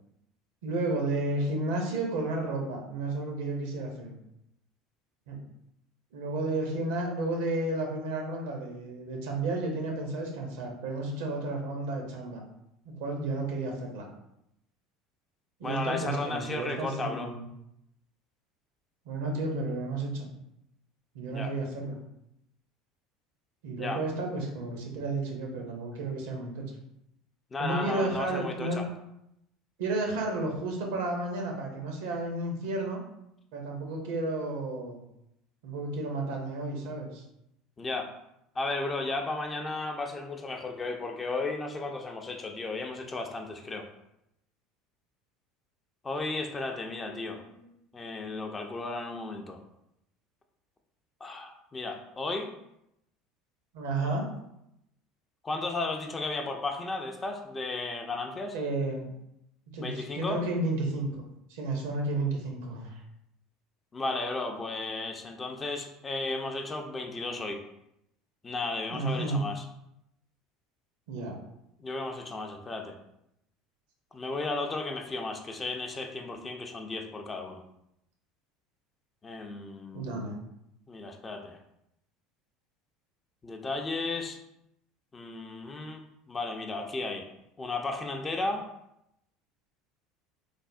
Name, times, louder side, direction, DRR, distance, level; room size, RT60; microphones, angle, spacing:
voice 1, 0.6-4.1 5.3-5.4 6.1-12.4 12.8-14.0 15.6-17.4 19.1-20.3 21.1-22.0 23.6-26.7 27.6-28.8 29.8-33.0 33.5-35.0 35.6-37.2 47.6-47.7 53.7-54.3 58.5-59.1 59.7-61.2 61.5-63.0 68.9-69.4 71.1-71.4 79.9-80.4, right 2 dB, 65° right, 1 dB, 0.6 m, -32 dB
voice 2, 15.6-17.3 21.3-21.5 23.8-24.0 27.5-28.9 37.8-38.1 38.6-43.9 46.0-47.4 47.9-49.6 51.2-52.5 55.4-58.6 59.8-60.4 63.9-67.6 68.4-69.6 71.8-72.9 74.1-77.6 79.2-80.3 80.9-81.6 83.4-84.4 85.1-86.0 86.3-87.2 87.6-88.6, left 3 dB, 25° left, 4 dB, 0.4 m, -34 dB
3.2 x 2.0 x 2.5 m, 0.81 s
figure-of-eight pair, 70°, 0 cm